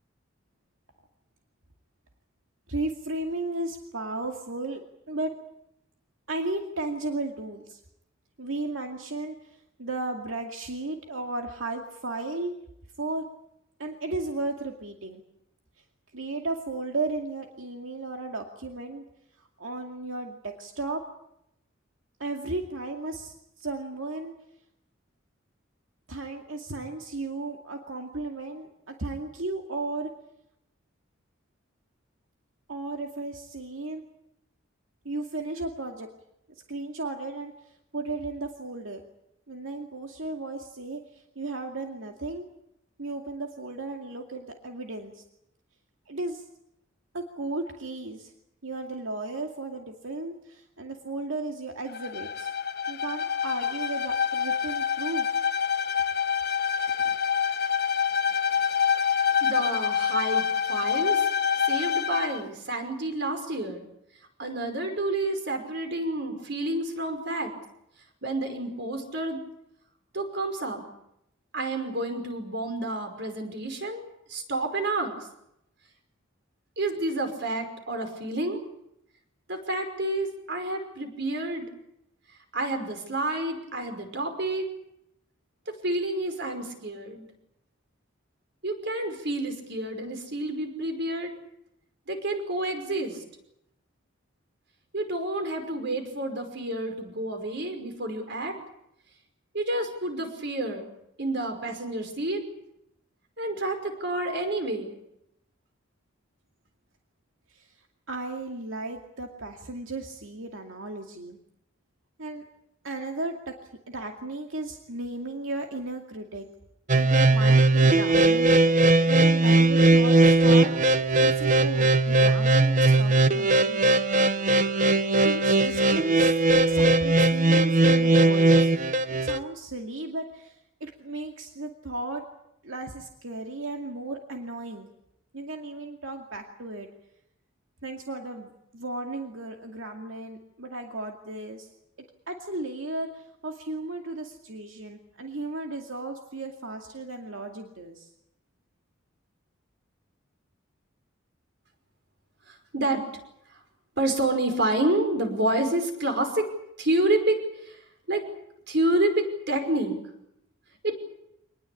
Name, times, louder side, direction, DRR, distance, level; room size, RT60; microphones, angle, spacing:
voice 1, 2.7-5.3 6.3-7.8 8.4-12.6 13.0-13.3 13.8-15.2 16.1-19.0 19.4-21.0 22.2-24.3 26.1-30.1 32.7-34.0 35.0-36.1 36.7-39.0 39.5-42.5 43.0-45.2 46.1-46.5 47.1-48.3 48.6-52.5 52.9-55.3 57.0-57.1 107.5-111.4 112.2-112.4 112.8-116.5 116.9-120.7 121.2-123.9 124.4-128.7 129.1-132.2 132.6-134.9 135.3-136.9 137.8-141.7 142.3-148.1, right 2 dB, 85° right, 3 dB, 2.4 m, -35 dB
Bowed string instrument, 51.9-62.4, left 7 dB, 55° left, 1.2 m, -26 dB
voice 2, 59.4-61.2 61.7-63.9 64.4-67.6 68.2-69.4 70.1-70.8 71.5-74.0 74.3-75.1 76.8-78.6 79.5-81.7 82.5-84.7 85.8-87.3 88.6-91.3 92.1-93.2 94.9-98.6 99.5-100.9 101.2-102.4 103.4-104.9 152.5-153.0 154.0-156.5 156.8-157.8 158.1-158.2 158.7-160.0 160.8-160.9, right 1 dB, 55° right, 6 dB, 5.3 m, -29 dB
sound 1, 116.9-129.4, right 2 dB, 40° right, 0.9 m, -19 dB
25.5 x 20.5 x 8.5 m, 0.80 s
head